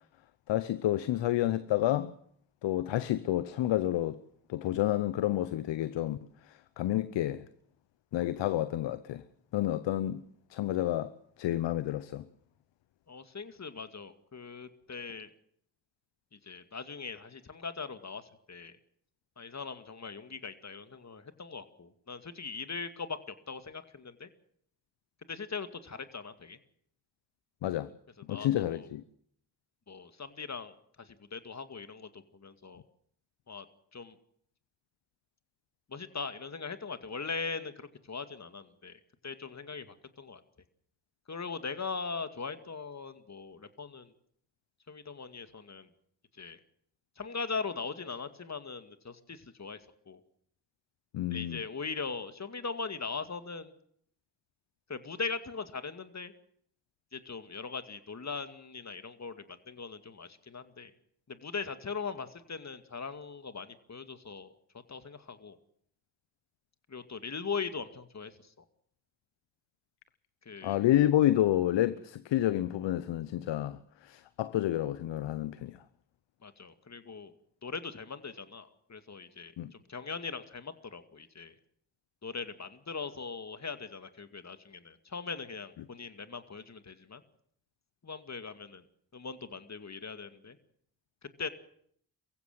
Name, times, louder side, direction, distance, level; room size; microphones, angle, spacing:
voice 1, 0.5-2.1 2.6-4.2 4.5-6.2 6.8-7.4 8.1-9.2 9.5-10.2 10.5-11.1 11.4-12.2 27.6-27.9 28.3-29.0 51.1-51.6 70.6-75.8 79.6-79.7, left 13 dB, 65° left, 0.9 m, -29 dB
voice 2, 13.1-15.3 16.3-18.8 19.4-24.3 25.3-26.6 28.3-28.9 29.9-32.8 33.5-33.7 33.9-34.2 35.9-40.4 41.3-44.1 44.9-45.9 46.4-46.6 47.2-49.8 50.1-50.2 51.3-53.7 54.9-56.3 57.1-60.9 61.3-64.5 64.9-65.6 66.9-68.6 70.4-70.8 76.4-77.3 77.6-81.5 82.2-87.2 88.0-88.8 89.1-90.6 91.4-91.5, left 5 dB, 35° left, 2.2 m, -40 dB
23.5 x 15.5 x 7.9 m
hypercardioid pair, 40°, 47 cm